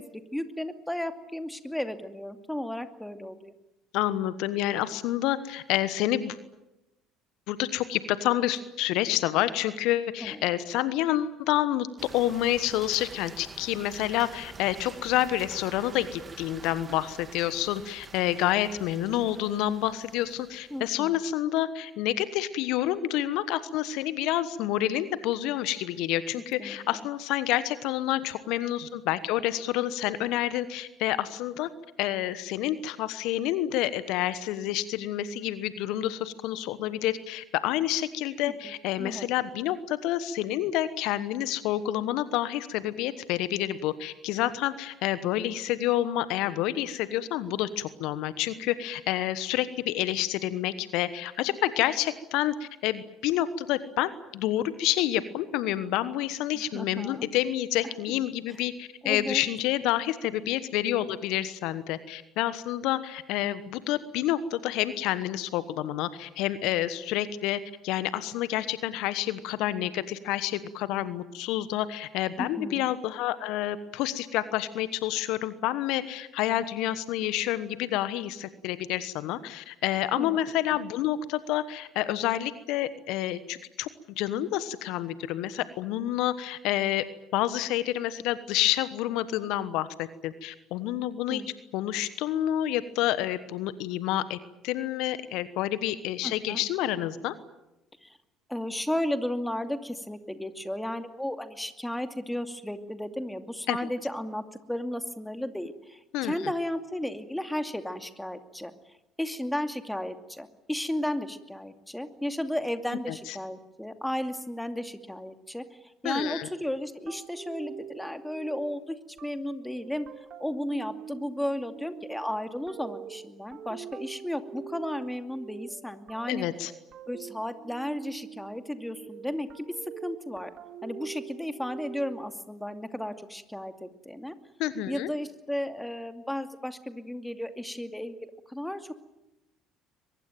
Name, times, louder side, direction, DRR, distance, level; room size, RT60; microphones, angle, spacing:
voice 1, 0.0-3.5 10.2-10.4 20.7-21.2 26.6-27.1 38.5-38.6 39.0-39.3 56.5-57.3 59.0-59.4 72.4-72.9 80.2-80.4 91.3-91.5 96.2-96.6 98.0-98.2 98.5-108.7 109.2-119.0 119.2-120.1 120.4-126.4 127.1-129.7 130.0-130.5 130.8-134.3 134.9-138.9, left 1 dB, 5° left, 8 dB, 2.5 m, -34 dB
voice 2, 3.9-6.4 7.5-11.9 12.1-31.7 32.0-83.9 84.2-87.0 87.3-91.4 91.7-94.4 94.6-97.3 103.7-103.8 106.1-106.4 113.3-113.4 116.0-116.5 126.3-126.7 134.6-135.1, left 13 dB, 65° left, 15 dB, 1.2 m, -28 dB
sound 1, 12.0-21.2, right 4 dB, 30° right, 2.4 m, -47 dB
sound 2, 117.1-132.4, right 8 dB, 50° right, 3.1 m, -45 dB
23.0 x 22.0 x 9.2 m, 0.96 s
hypercardioid pair, 60°, 0 cm